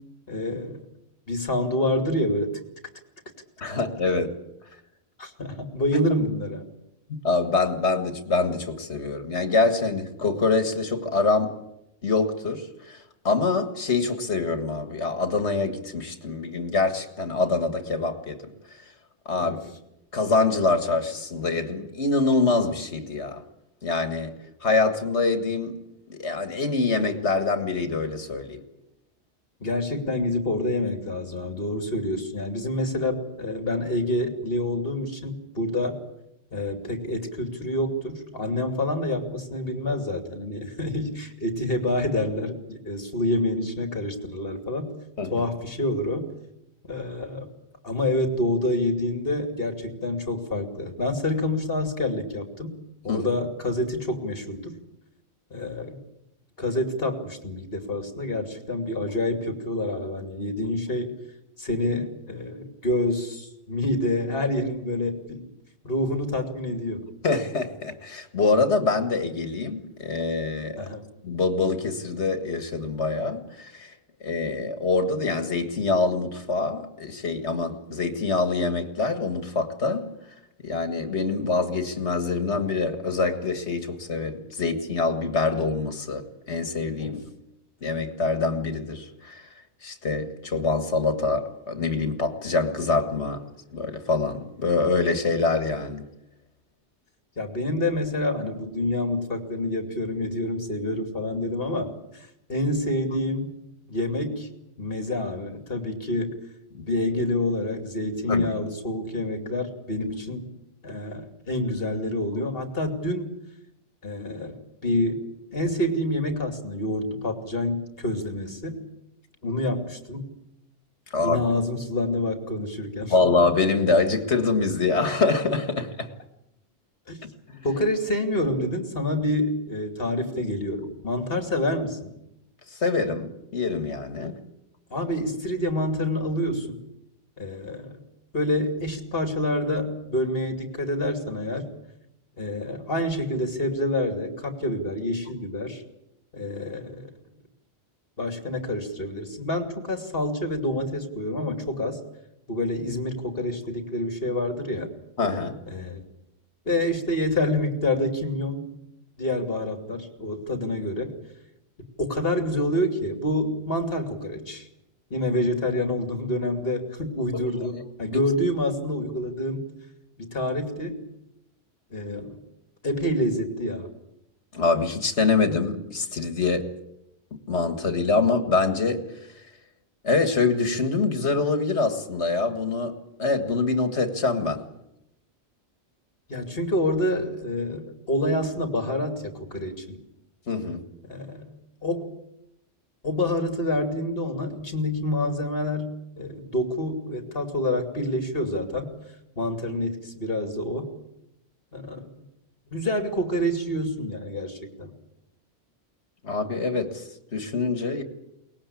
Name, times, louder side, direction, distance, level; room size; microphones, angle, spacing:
voice 1, 0.3-0.8 1.3-2.6 5.2-6.6 19.4-19.6 29.6-36.0 36.5-44.9 45.3-46.3 46.8-47.5 47.8-52.7 53.0-54.7 55.5-56.0 56.6-61.1 61.6-65.5 65.8-67.1 70.8-71.0 87.0-87.1 97.4-101.9 102.5-103.6 103.9-104.5 104.8-106.4 106.8-110.5 110.8-113.3 114.0-115.2 115.5-118.8 119.4-120.3 121.2-123.1 127.1-127.2 127.6-132.1 134.9-136.8 137.4-138.0 138.3-141.7 142.4-145.8 146.3-147.1 148.2-152.0 152.5-154.9 155.7-156.0 156.7-158.7 159.2-161.1 162.0-164.7 165.1-169.7 170.2-171.0 171.9-172.4 172.8-173.9 186.3-190.0 191.1-191.5 191.8-192.1 193.0-195.9 196.2-198.9 199.4-200.9 201.7-202.3 202.7-204.9, left 1 dB, 60° left, 2.9 m, -27 dB
voice 2, 3.6-4.3 7.2-11.6 12.0-18.4 19.3-19.7 20.1-23.4 23.8-24.3 24.6-25.8 26.1-28.6 45.2-45.5 53.1-53.3 67.2-70.9 71.2-73.9 74.2-80.1 80.6-87.2 87.8-89.5 89.8-93.4 93.7-96.0 106.7-106.8 108.3-108.5 121.1-121.4 123.1-126.1 127.5-127.6 132.7-134.4 155.2-155.6 168.1-168.2 174.5-176.7 177.3-179.0 180.0-184.6 190.5-190.8 206.2-207.0 207.3-208.0, left 3 dB, 80° left, 2.1 m, -25 dB
22.5 x 20.0 x 8.6 m
omnidirectional pair, 1.1 m